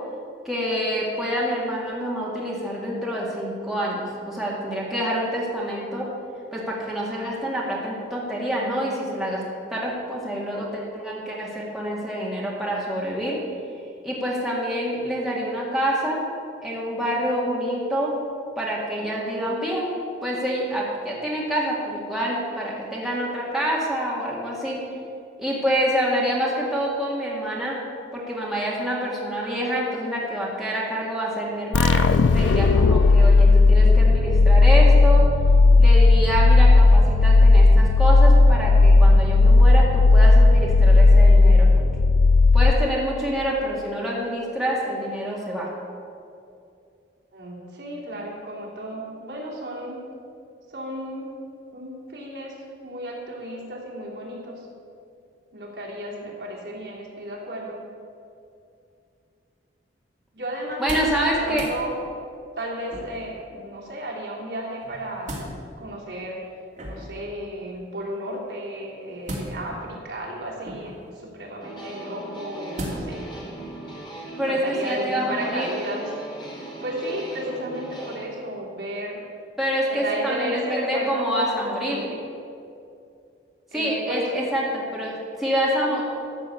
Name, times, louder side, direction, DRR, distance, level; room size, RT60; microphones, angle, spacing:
voice 1, 0.4-6.1 6.5-9.4 9.7-13.4 14.0-16.2 16.6-18.1 18.6-19.9 20.2-24.8 25.4-27.8 28.1-35.2 35.8-41.8 42.5-45.7 60.8-61.7 74.4-75.7 79.6-82.0 83.7-86.0, equal, ahead, -6 dB, 2.0 m, -27 dB
sound 1, 31.7-43.2, left 3 dB, 80° left, 0.4 m, -14 dB
voice 2, 47.3-50.0 50.7-51.4 51.7-52.6 52.8-54.7 55.5-57.8 60.3-62.0 62.6-65.3 65.8-66.5 66.8-73.2 74.5-76.1 76.8-79.2 79.9-82.2 83.7-84.3, right 1 dB, 60° right, -4 dB, 3.1 m, -33 dB
sound 2, 60.7-61.2 61.5-61.8 62.9-63.3 64.8-65.5 66.7-67.2 69.2-69.9 70.6-71.1 72.7-73.2 73.7-73.8, equal, 45° right, 2.6 m, -35 dB
sound 3, 71.6-78.2, right 1 dB, 25° left, 2.3 m, -38 dB
13.5 x 6.4 x 8.2 m, 2.5 s
head